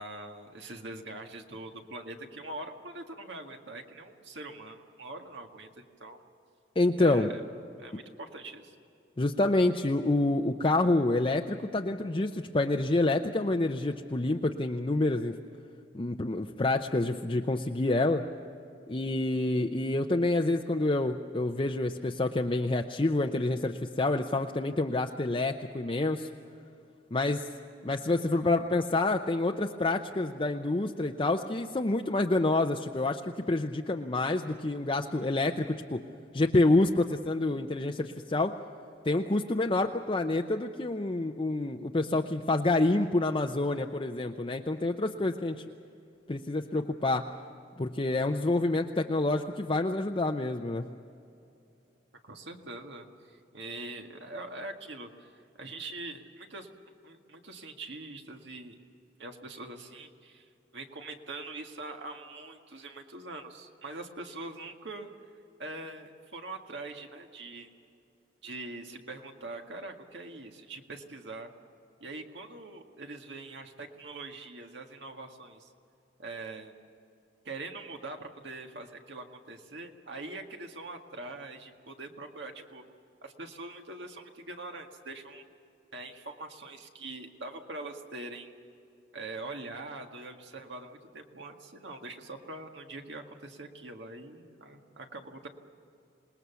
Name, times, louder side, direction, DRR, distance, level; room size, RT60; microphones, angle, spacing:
voice 1, 0.0-6.2 7.0-7.4 7.8-8.8 52.2-56.7 57.0-58.8 59.2-65.1 65.6-67.7 68.4-71.5 72.0-75.7 76.2-76.7 77.4-82.8 83.2-85.4 85.9-88.5 89.1-95.5, right 2 dB, 70° right, 4 dB, 1.8 m, -43 dB
voice 2, 6.8-7.3 9.2-15.3 15.9-18.2 18.9-26.3 27.1-27.4 27.8-33.2 33.5-36.0 36.3-38.6 39.0-45.6 46.3-47.2 47.8-50.9, left 2 dB, 30° left, 3 dB, 0.7 m, -27 dB
27.5 x 19.5 x 7.0 m, 2.6 s
head